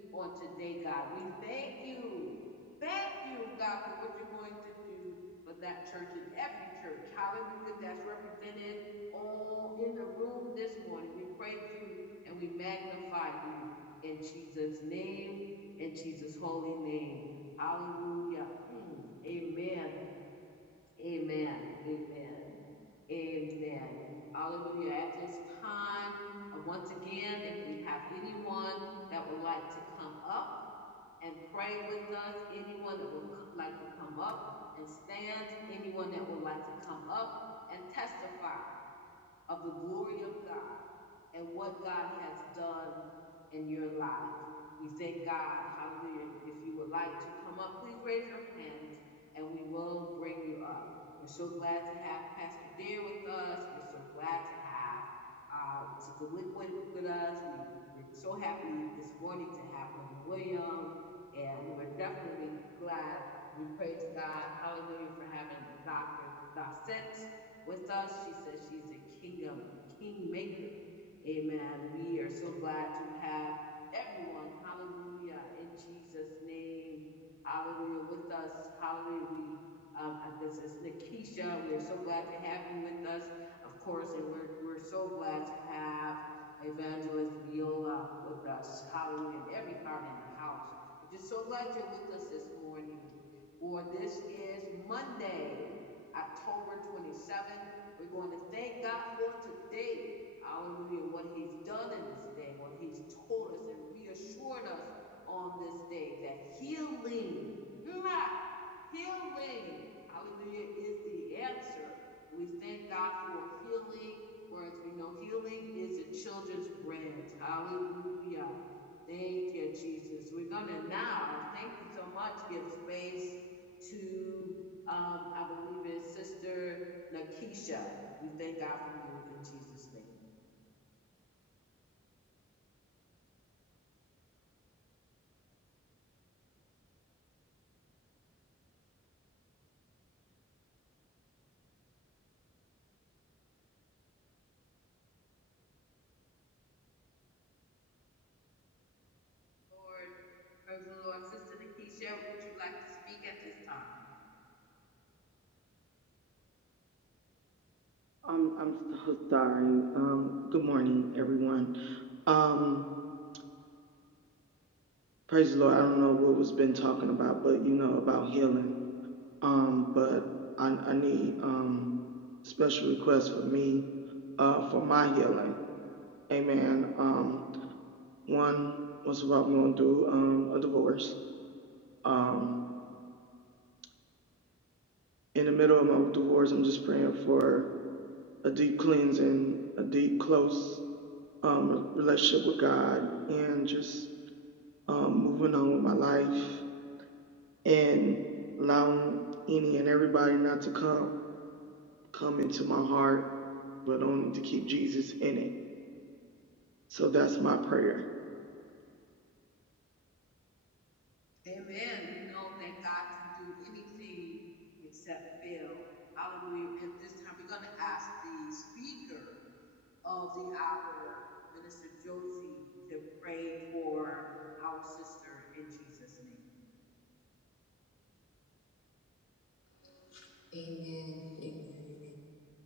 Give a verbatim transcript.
on today, God. We thank you. Thank you, God, for what you're going to do for that church and every church. Hallelujah, that's represented all in the room this morning. We praise you and we magnify you in Jesus' name, in Jesus' holy name. Hallelujah. Mm. Amen. Amen. Amen. Amen. Hallelujah. At this time, once again, if we have anyone that would like to come up and pray with us, anyone that would like to come up and stand, anyone that would like to come up and testify of the glory of God and what God has done in your life. We thank God. Hallelujah. If you would like to come up, please raise your hand and we will bring you up. We're so glad to have Pastor Dare with us. We're so glad to have uh, Sister Liquid with us. We, we're so happy this morning to have Brother William, and we're definitely glad. We praise God, hallelujah, for having Doctor Dossett with us. She says she's a kingdom, kingmaker. Amen. We are so glad to have everyone, hallelujah, in Jesus' name, hallelujah, with us, hallelujah. We, um, this is Nikisha. We're so glad to have you with us, of course, and we're, we're so glad to have Evangelist Viola with us, hallelujah, and every heart in the house. We're just so glad you're with us this morning. For this is Monday, October twenty-seventh. We're going to thank God for today. Hallelujah, what he's done in this day, what he's told us and reassured us on this day, that healing, healing, hallelujah, is the answer. We thank God for healing, whereas we know healing is the children's bread. Hallelujah. Thank you, Jesus. We're going to now, thank you so much, give space to, um, I believe it's Sister Nikisha. We thank God for you in Jesus' name. Praise the Lord. Sister Nikisha, would you like to speak at this time? Um, I'm so sorry. Um, good morning, everyone. Um, praise the Lord. I don't know what was been talking about, but you know about healing. Um, but I, I need um special requests for me uh, for my healing. Amen. Um, one. was about going through um, a divorce. Um, in the middle of my divorce, I'm just praying for a deep cleansing, a deep, close um, relationship with God, and just um, moving on with my life, and allowing any and everybody not to come, come into my heart, but only to keep Jesus in it. So that's my prayer. Amen. We don't think God can do anything except fail. Hallelujah. And this time we're going to ask the speaker of the hour, Minister Josie, to pray for our sister in Jesus' name. Amen. Amen.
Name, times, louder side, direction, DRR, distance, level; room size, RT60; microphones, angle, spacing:
voice 1, 0.1-2.3 2.8-5.2 5.5-8.8 9.1-13.7 14.0-15.4 15.8-17.2 17.6-20.0 21.0-22.6 23.1-24.0 24.3-26.2 26.5-28.8 29.1-30.5 31.2-34.4 34.7-37.3 37.7-38.8 39.5-40.8 41.3-43.0 43.5-44.4 44.8-48.9 49.3-50.9 51.2-55.0 55.5-60.9 61.3-63.2 63.5-67.2 67.6-69.6 70.0-70.8 71.2-73.6 73.9-77.0 77.4-79.6 79.9-83.3 83.6-86.2 86.6-90.6 91.1-93.2 93.6-95.8 96.1-97.7 98.0-100.0 100.4-104.8 105.3-107.5 107.8-108.3 108.9-109.8 110.1-112.0 112.3-114.2 114.5-118.6 119.1-123.3 123.8-124.5 124.9-126.8 127.1-130.2 149.7-150.1 150.7-152.7 153.1-154.0 211.4-214.4 214.8-215.8 216.2-219.4 220.0-221.2 221.5-224.2 224.6-226.5, left 2 dB, 50° left, -2 dB, 1.6 m, -41 dB
voice 2, 158.2-162.9 165.3-168.8 169.4-172.0 172.4-173.9 174.4-175.6 176.3-177.4 178.3-178.8 179.0-181.1 182.0-182.6 185.3-187.7 188.4-190.8 191.4-194.1 194.9-196.6 197.6-198.2 198.6-201.2 202.1-203.3 203.9-205.5 206.9-208.0, right 3 dB, 65° right, 9 dB, 0.5 m, -28 dB
voice 3, 229.8-232.1, left 1 dB, 75° left, -3 dB, 2.7 m, -46 dB
19.5 x 11.0 x 2.8 m, 2.5 s
head